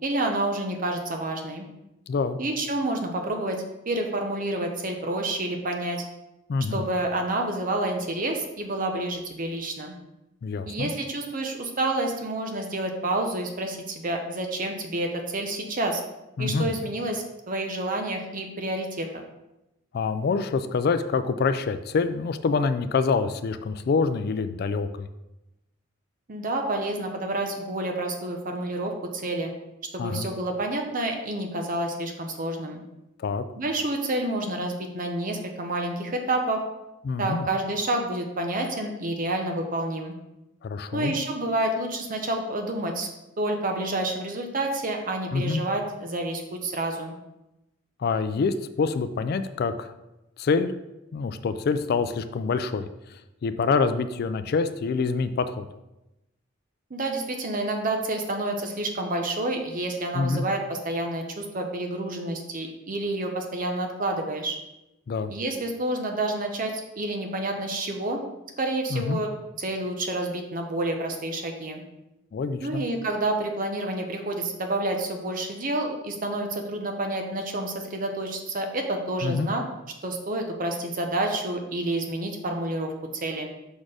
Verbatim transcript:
или она уже не кажется важной. Да. И еще можно попробовать переформулировать цель проще или понять, Мгм. чтобы она вызывала интерес и была ближе тебе лично. И Ясно. если чувствуешь усталость, можно сделать паузу и спросить себя, зачем тебе эта цель сейчас и что Мгм. изменилось в твоих желаниях и приоритетах. А можешь рассказать, как упрощать цель, ну, чтобы она не казалась слишком сложной или далекой? Да, полезно подобрать более простую формулировку цели, чтобы все Ага. было понятно и не казалось слишком сложным. Так. Большую цель можно разбить на несколько маленьких этапов, так Мгм. каждый шаг будет понятен и реально выполним. Ну а Хорошо. еще бывает лучше сначала подумать только о ближайшем результате, а не Мгм. переживать за весь путь сразу. А есть способы понять, как цель, ну, что цель стала слишком большой, и пора разбить ее на части или изменить подход? Да, действительно, иногда цель становится слишком большой, если она Мгм. вызывает постоянное чувство перегруженности или ее постоянно откладываешь. Да. Если сложно даже начать или непонятно с чего, скорее Мгм. всего, цель лучше разбить на более простые шаги. Ну Логично. и когда при планировании приходится добавлять все больше дел и становится трудно понять, на чем сосредоточиться, это тоже Мгм. знак, что стоит упростить задачу или изменить формулировку цели.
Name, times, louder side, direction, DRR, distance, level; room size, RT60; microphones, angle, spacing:
voice 1, 0.0-1.7 2.4-6.0 6.7-9.9 10.7-16.0 16.4-19.2 26.3-29.5 29.9-32.8 33.6-36.6 37.2-40.1 40.9-43.1 43.4-47.1 56.9-64.6 65.3-68.2 68.6-69.3 69.6-71.8 72.6-79.6 80.0-83.5, right 2 dB, 45° right, 3 dB, 0.7 m, -29 dB
voice 2, 2.1-2.4 6.5-6.8 10.4-10.9 16.4-16.7 19.9-25.1 30.0-30.3 33.2-33.5 37.0-37.5 40.6-41.1 45.3-45.6 48.0-49.9 50.4-50.7 51.1-55.7 60.1-60.4 65.1-65.3 68.9-69.2 72.3-72.8 79.2-79.5, left 4 dB, 50° left, 11 dB, 0.3 m, -26 dB
6.0 x 4.3 x 4.9 m, 0.94 s
head